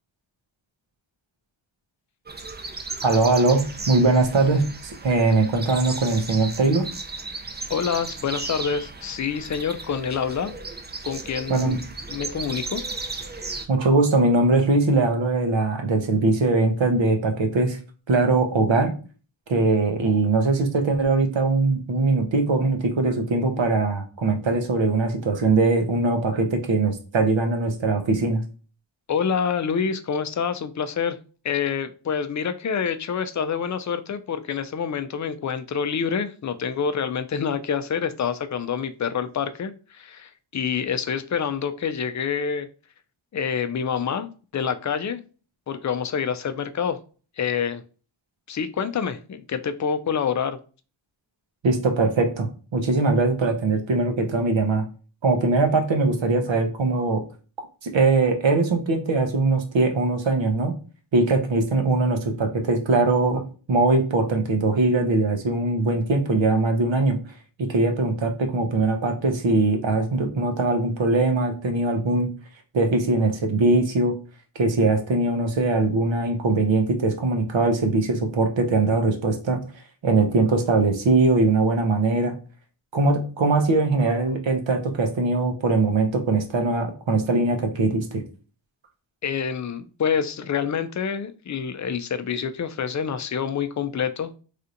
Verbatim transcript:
Aló, aló, muy buenas tardes. Eh, me encuentro hablando con el señor Taylor. Hola, buenas tardes. Sí, señor, con él habla. ¿Con quién Bueno, me comunico? mucho gusto. Mi nombre es Luis y le hablo de la, del servicio de ventas de paquetes Claro Hogar. Que, y no sé si usted tendrá ahorita un, un minutico, un minutico de su tiempo para comentarle sobre una situación de un nuevo paquete que nos está llegando a nuestra oficina. Hola, Luis, ¿cómo estás? Un placer. Eh, pues mira que de hecho estás de buena suerte porque en este momento me encuentro libre, no tengo realmente nada que hacer. Estaba sacando a mi perro al parque y estoy esperando que llegue eh, mi mamá de la calle porque vamos a ir a hacer mercado. Eh, sí, cuéntame, ¿qué te puedo colaborar? Listo, perfecto. Muchísimas gracias por atender primero que todo mi llamada. Como primera parte, me gustaría saber cómo eh, eres un cliente hace unos, tie- unos años, ¿no? Vi que adquiriste uno de nuestros paquetes Claro Móvil por treinta y dos gigas desde hace un buen tiempo, ya más de un año. Y quería preguntarte como primera parte si has notado algún problema, has tenido algún déficit en el servicio, que si has tenido, no sé, alguna inconveniente y te has comunicado al servicio de soporte, te han dado respuesta en el tiempo establecido y de una buena manera. ¿Cómo, cómo ha sido en general el, el trato que has tenido por el momento con esta nueva, con esta línea que adquiriste? Em, pues realmente el, el servicio que ofrece nació muy completo.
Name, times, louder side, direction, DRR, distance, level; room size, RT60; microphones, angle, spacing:
sound 1, 2.3-13.7, right 3 dB, 20° right, 0.5 m, -35 dB
voice 1, 3.0-6.9 11.5-11.8 13.7-17.8 18.1-18.9 19.5-28.4 51.6-54.9 55.2-57.2 57.6-60.7 61.1-63.4 63.7-67.2 67.6-72.3 72.7-74.1 74.6-79.6 80.0-82.4 82.9-88.2, right 3 dB, 70° right, 5 dB, 0.8 m, -21 dB
voice 2, 7.7-10.5 11.0-11.8 12.1-12.8 29.1-31.2 31.4-42.7 43.3-45.2 45.7-47.0 47.4-47.8 48.5-50.6 89.2-94.3, left 7 dB, 40° left, 11 dB, 0.4 m, -27 dB
3.3 x 2.8 x 2.5 m, 0.37 s
cardioid pair, 40°, 47 cm